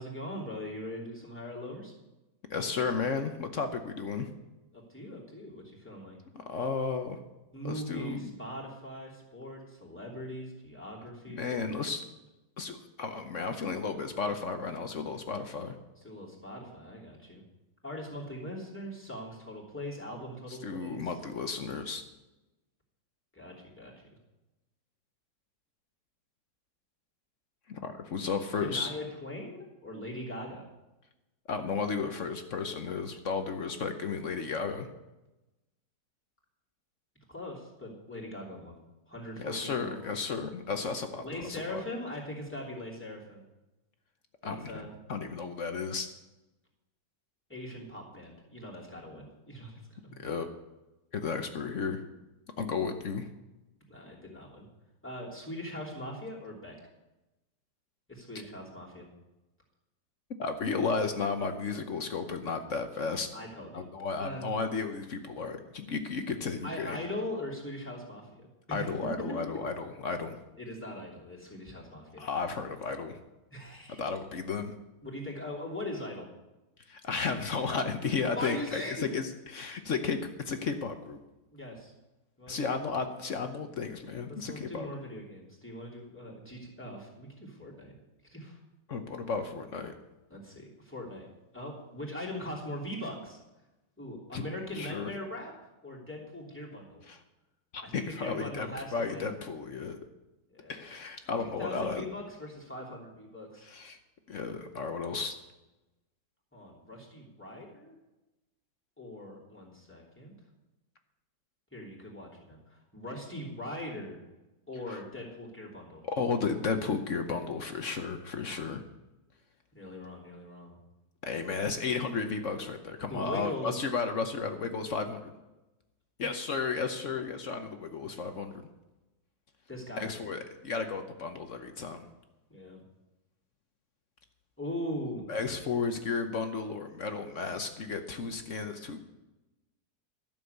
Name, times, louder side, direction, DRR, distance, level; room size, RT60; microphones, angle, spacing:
voice 1, 0.0-1.9 4.7-6.2 7.5-11.4 16.0-17.4 17.8-21.1 23.3-23.9 28.6-30.6 37.3-38.8 39.1-40.0 41.2-43.4 44.4-44.9 47.5-50.3 53.9-54.7 55.0-56.8 58.1-59.1 63.3-63.8 64.2-64.5 66.6-69.4 70.6-72.2 73.5-74.1 75.0-76.3 78.3-79.1 79.8-79.9 81.5-81.9 82.4-82.8 84.3-87.9 88.3-88.6 90.3-91.3 91.5-93.4 94.0-95.5 95.8-97.0 97.8-99.3 100.5-100.8 101.4-103.7 106.5-108.0 109.0-110.3 111.7-114.2 114.7-116.0 119.7-120.7 123.1-123.7 129.7-130.3 132.5-132.8 134.6-135.3, left 1 dB, 5° left, -4 dB, 2.9 m, -41 dB
voice 2, 2.5-4.3 6.5-7.2 7.6-8.2 11.3-12.0 12.6-15.7 20.5-22.0 27.7-28.9 31.5-34.9 39.4-41.8 44.4-46.1 50.2-50.5 51.1-52.0 52.6-53.3 60.4-63.3 63.7-67.0 68.7-70.4 72.2-73.2 74.0-74.7 76.9-78.8 79.1-81.2 82.5-84.9 88.9-89.9 94.3-94.4 94.7-95.1 97.1-97.2 97.7-100.0 100.7-102.0 103.6-104.0 104.3-105.4 114.9-115.0 116.0-118.8 121.2-125.3 126.2-128.6 130.0-132.1 135.3-139.0, left 5 dB, 55° left, 7 dB, 1.0 m, -33 dB
13.0 x 7.1 x 7.9 m, 1.0 s
omnidirectional pair, 2.0 m